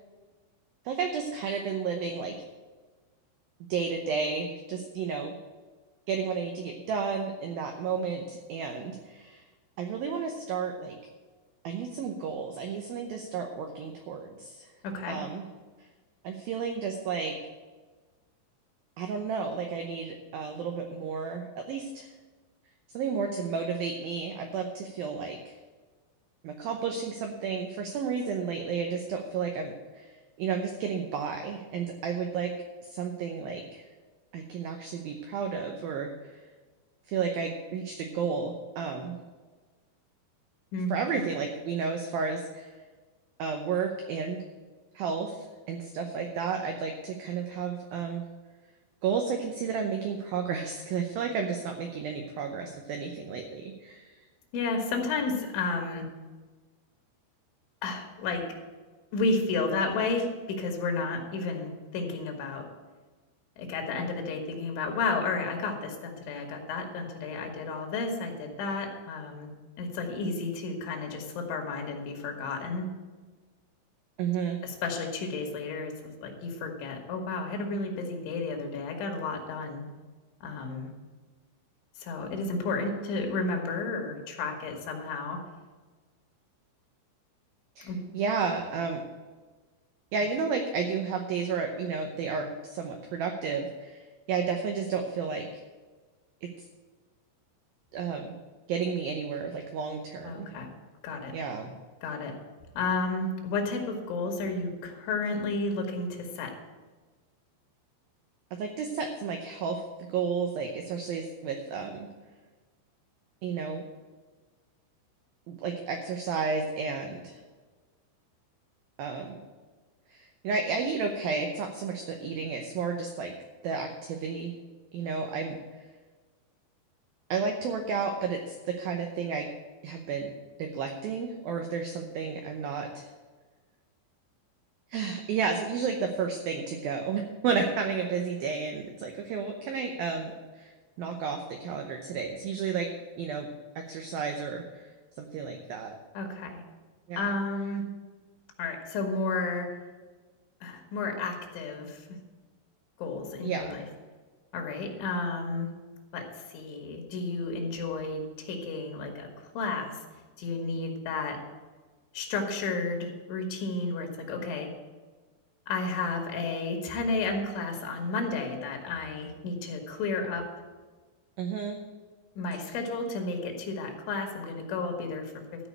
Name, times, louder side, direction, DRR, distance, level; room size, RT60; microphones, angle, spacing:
voice 1, 0.9-2.4 3.7-5.3 6.1-9.4 9.8-11.0 11.6-14.7 15.1-15.5 16.2-17.4 19.0-22.1 22.9-25.6 26.4-30.1 30.4-32.5 32.8-33.9 34.3-36.4 37.1-39.2 40.9-42.7 43.4-44.4 45.0-48.2 49.0-54.1 74.2-74.6 87.8-89.0 90.1-95.5 96.4-96.7 97.9-98.4 98.7-100.5 101.3-101.8 108.5-109.8 110.1-112.1 113.4-113.9 115.5-117.4 119.0-119.4 120.1-123.3 123.6-124.5 124.9-125.6 127.3-129.5 129.8-130.3 130.6-133.1 134.9-143.5 143.8-144.9 145.2-146.0 147.1-147.2 153.4-153.8 171.4-171.8 172.6-172.8, right 5 dB, 90° right, 4 dB, 2.0 m, -32 dB
voice 2, 14.8-15.2 40.7-40.9 54.5-56.1 57.8-58.4 59.1-62.6 63.6-69.5 69.8-72.9 74.6-79.8 80.4-80.9 82.0-85.4 87.8-88.0 100.2-100.7 101.0-101.3 102.0-102.3 102.8-106.5 146.2-146.6 147.2-147.8 148.6-149.7 150.6-152.1 153.0-153.9 154.5-155.7 156.1-159.9 160.4-161.4 162.1-164.7 165.7-170.5 172.4-175.7, left 3 dB, 75° left, 3 dB, 3.9 m, -32 dB
13.0 x 5.1 x 8.6 m, 1.4 s
omnidirectional pair, 5.4 m